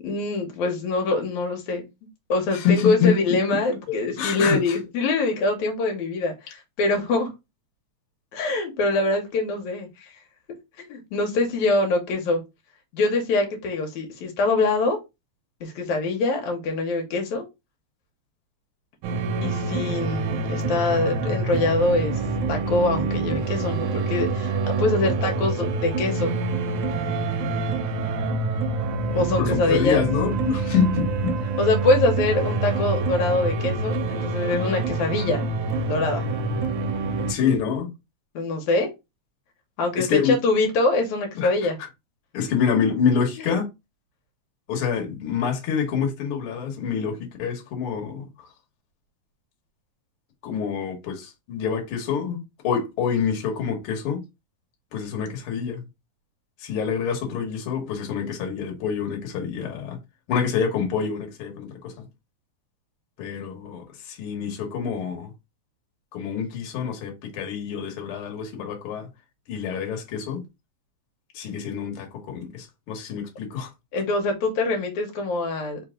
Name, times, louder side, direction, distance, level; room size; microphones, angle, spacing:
voice 1, 0.0-1.9 2.3-7.3 8.3-10.1 10.8-12.4 12.9-15.0 15.6-17.4 19.4-22.2 22.5-26.4 29.1-30.0 31.6-35.4 35.9-36.2 38.4-38.9 39.8-41.8 43.4-43.5 73.9-75.8, left 3 dB, 80° left, 2.2 m, -24 dB
voice 2, 2.5-3.4 4.2-4.8 29.4-31.4 37.3-37.9 40.0-40.4 41.4-41.5 41.8-41.9 42.3-43.7 44.7-48.3 50.4-54.2 54.9-55.8 56.6-60.0 60.3-62.1 63.2-65.3 66.1-69.1 69.5-70.4 71.3-73.7, left 7 dB, 55° left, 1.8 m, -26 dB
sound 1, 19.0-37.3, right 3 dB, 80° right, 2.1 m, -26 dB
4.8 x 2.9 x 3.5 m
omnidirectional pair, 3.4 m